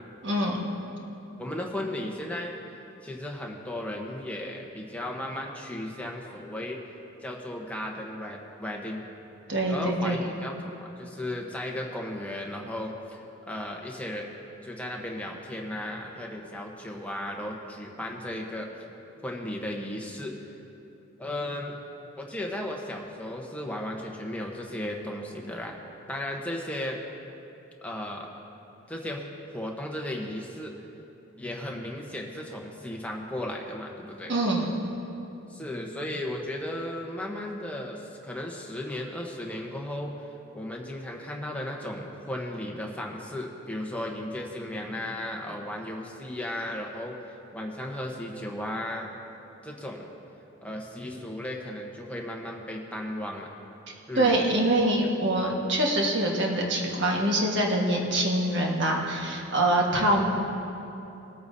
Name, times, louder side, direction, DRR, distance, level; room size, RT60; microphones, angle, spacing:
voice 1, 0.2-0.6 9.5-10.2 34.3-34.7 54.1-60.3, right 1 dB, 60° right, -1 dB, 1.5 m, -24 dB
voice 2, 1.4-2.6 3.0-6.8 7.2-9.0 9.7-13.2 13.5-14.3 14.6-18.7 19.2-20.4 21.2-21.7 22.2-25.8 26.1-27.0 27.8-28.3 28.9-29.3 29.5-30.8 31.4-34.3 35.5-40.1 40.5-49.1 49.6-50.1 50.6-53.6 54.1-54.4, left 1 dB, 5° left, -1 dB, 1.0 m, -35 dB
19.0 x 8.7 x 2.7 m, 2.9 s
head